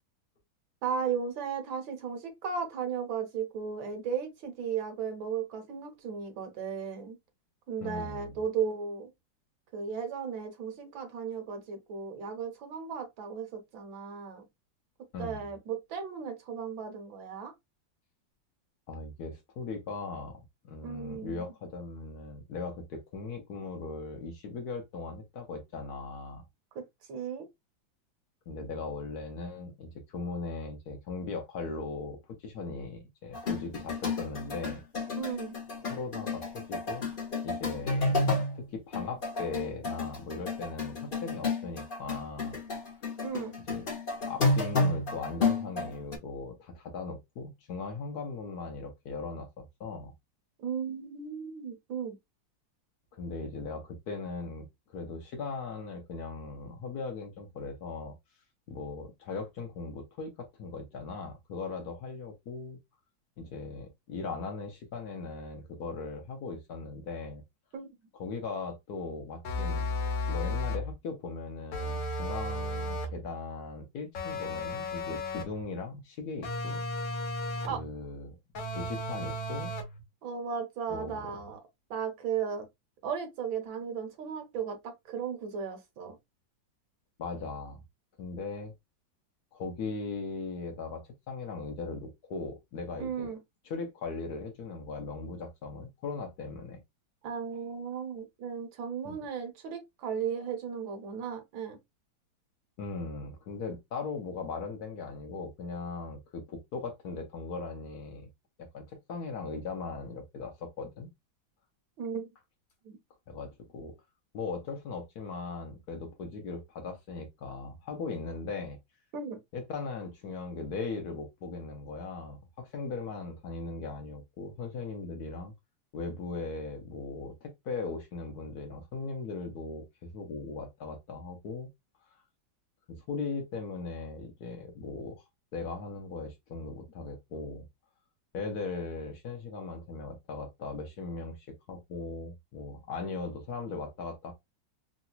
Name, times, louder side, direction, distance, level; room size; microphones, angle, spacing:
voice 1, 0.8-7.2 7.7-9.1 9.7-14.4 15.2-17.5 20.8-21.4 26.7-26.8 27.1-27.5 35.2-35.6 43.2-43.5 50.6-52.2 67.7-67.9 77.7-77.8 80.2-81.6 81.9-82.7 83.0-86.2 93.0-93.4 97.2-101.8 112.0-112.3 112.8-113.0 119.1-119.4, right 6 dB, 85° right, 1.7 m, -35 dB
voice 2, 7.8-8.4 15.1-15.4 18.9-26.4 28.5-34.8 35.8-37.1 37.4-38.2 38.5-42.6 43.7-43.8 44.3-50.1 53.1-58.1 58.7-62.8 63.4-67.4 68.1-69.9 70.3-76.8 77.6-78.4 78.7-79.7 80.9-81.2 87.2-87.8 88.2-88.7 89.5-93.3 93.6-96.8 99.0-99.1 102.8-108.3 108.6-111.1 113.3-113.9 114.3-118.8 119.5-125.5 125.9-131.7 132.9-135.2 135.5-137.7 138.3-141.4 141.7-144.3, left 4 dB, 60° left, 1.2 m, -39 dB
sound 1, 33.3-38.6 38.9-46.2, left 3 dB, 35° left, 1.0 m, -31 dB
sound 2, 69.4-70.9 71.7-73.2 74.1-75.6 76.4-77.9 78.5-80.0, left 2 dB, 75° left, 1.6 m, -34 dB
3.9 x 2.8 x 2.2 m
omnidirectional pair, 2.1 m